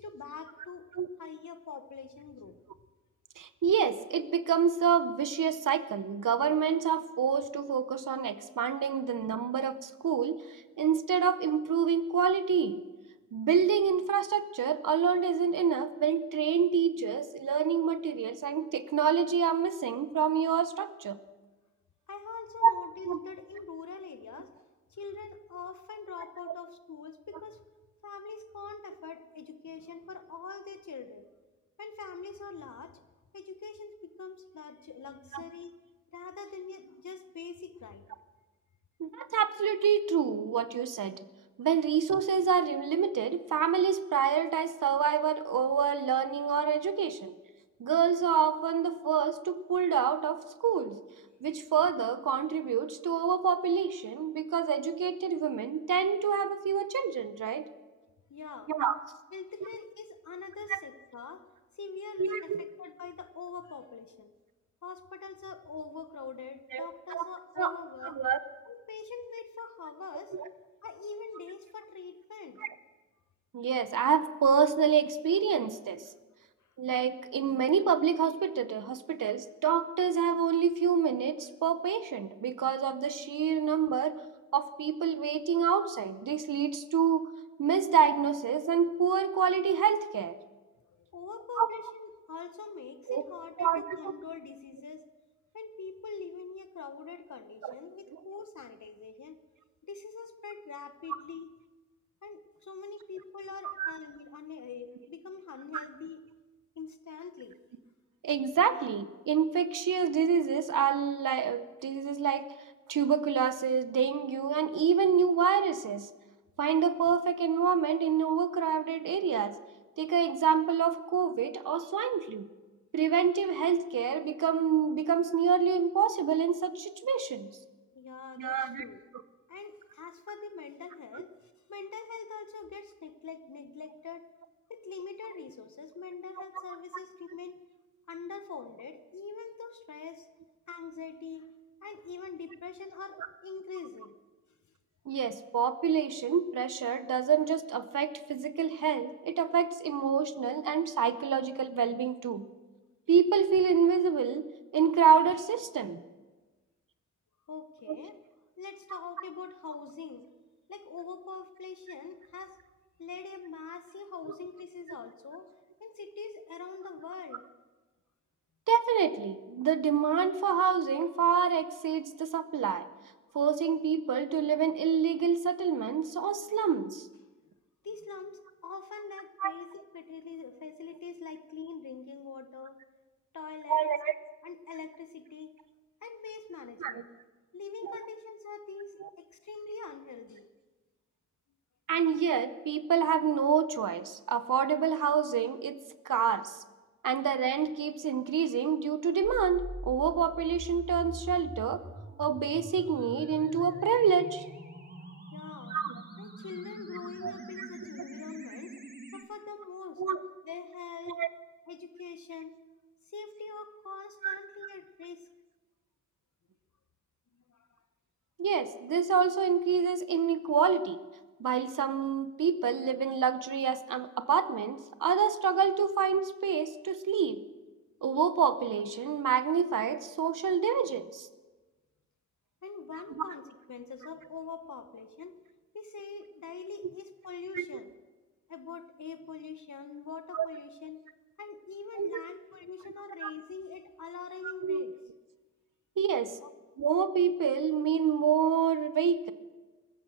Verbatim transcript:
to back to higher population growth. Yes, it becomes a vicious cycle. Governments are forced to focus on expanding the number of schools instead of improving quality. Building infrastructure alone isn't enough when trained teachers, learning materials, and technology are missing from your structure. I also noticed that in rural areas, children often drop out of schools because families can't afford education for all their children. When families are large, education becomes large luxury rather than a just basic right. That's absolutely true, what you said. When resources are limited, families prioritize survival over learning or education. Girls are often the first to pulled out of schools, which further contributes to overpopulation because educated women tend to have fewer children, right? Yeah, healthcare is another sector severely affected by the overpopulation. Hospitals are overcrowded, doctors are overworked, and patients wait for hours or even days for treatment. Yes, I have personally experienced this. Like in many public hospital, hospitals, doctors have only few minutes per patient because of the sheer number of people waiting outside. This leads to misdiagnosis and poor quality healthcare. Overpopulation also makes it harder to control diseases when people live in a crowded condition with poor sanitization. Diseases spread rapidly, and so many people are uh, un- become unhealthy instantly. Exactly. Infectious diseases are like diseases like tuberculosis, dengue, and even new viruses find the perfect environment in overcrowded areas. Take an example of COVID or swine flu. Preventive healthcare become becomes nearly impossible in such situations. Yeah, that's true. And as for the mental health, mental health also gets neglect- neglected. With limited resources, mental health services remain underfunded, even though stress, anxiety, and even depression are increasing. Yes, population pressure doesn't just affect physical health, it affects emotional and psychological well-being too. People feel invisible in crowded system. Okay, let's talk about housing. Like overpopulation has led a massive housing crisis also in cities around the world. Definitely, the demand for housing far exceeds the supply, forcing people to live in illegal settlements or slums. These slums often lack basic fatili- facilities like clean drinking water, toilets, and electricity, and waste management. Living conditions are these extremely unhealthy. And yet, people have no choice. Affordable housing is scarce, and the rent keeps increasing due to demand. Overpopulation turns shelter, a basic need, into a privilege. Yeah, and children growing up in such environments suffer the most. Their health, education, safety are constantly at risk. Yes, this also increases inequality. While some people live in luxurious um, apartments, others struggle to find space to sleep. Overpopulation magnifies social divisions. And one consequences of overpopulation we say daily is pollution. About air pollution, water pollution, and even land pollution are rising at alarming rates. Yes, more people mean more vehicles.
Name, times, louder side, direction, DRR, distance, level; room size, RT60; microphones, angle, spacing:
voice 1, 0.0-0.9 1.2-2.6 22.1-24.5 24.9-27.6 28.0-31.3 31.8-33.0 33.3-35.7 36.1-38.0 58.3-58.7 59.3-61.5 61.8-64.3 64.8-68.2 68.7-70.4 70.8-72.6 91.1-95.0 95.5-99.4 99.8-101.5 102.2-106.2 106.8-107.6 127.9-129.0 129.5-131.4 131.7-134.3 134.7-137.6 138.1-140.3 140.7-141.5 141.8-144.2 157.5-158.2 158.6-160.3 160.7-162.6 163.0-165.5 165.8-167.4 177.8-182.8 183.3-183.9 184.4-185.5 186.0-187.1 187.5-190.5 205.3-205.8 206.2-208.8 209.1-210.0 210.4-211.2 211.7-212.6 213.1-215.2 217.5-217.7 232.6-235.4 235.7-237.9 238.5-241.0 241.4-244.9 246.4-246.5, left 5 dB, 70° left, 12 dB, 1.0 m, -43 dB
voice 2, 3.4-10.4 10.8-12.8 13.3-21.2 22.6-22.7 23.0-23.2 26.5-26.6 35.3-35.4 39.0-41.2 41.6-47.3 47.8-51.0 51.4-57.6 58.7-59.0 60.7-60.8 62.2-62.6 66.7-67.2 67.6-67.7 68.0-68.4 70.3-70.5 73.5-76.0 76.8-84.2 84.5-87.3 87.6-90.4 91.6-91.7 93.1-93.2 93.6-93.8 97.6-97.8 103.6-103.9 108.2-112.5 112.9-116.1 116.6-119.6 120.0-122.5 122.9-127.5 128.4-128.8 145.1-152.4 153.1-154.4 154.7-156.0 168.7-172.9 173.3-177.0 179.4-179.5 183.7-184.1 186.8-187.0 187.8-188.0 189.0-189.1 191.9-195.8 196.1-196.6 197.0-201.8 202.2-204.4 205.7-206.0 207.2-207.7 210.0-210.2 211.1-211.3 214.2-214.4 218.4-221.0 221.4-227.4 228.0-231.3 233.2-233.3 237.5-237.6 240.3-240.5 242.0-242.2 243.2-243.3 244.6-244.8 246.0-246.3 246.8-249.3, right 7 dB, 90° right, 14 dB, 0.7 m, -27 dB
sound 1, 199.2-209.2, right 1 dB, 30° right, 2.0 m, -45 dB
15.0 x 13.5 x 6.4 m, 1.2 s
cardioid pair, 50°, 31 cm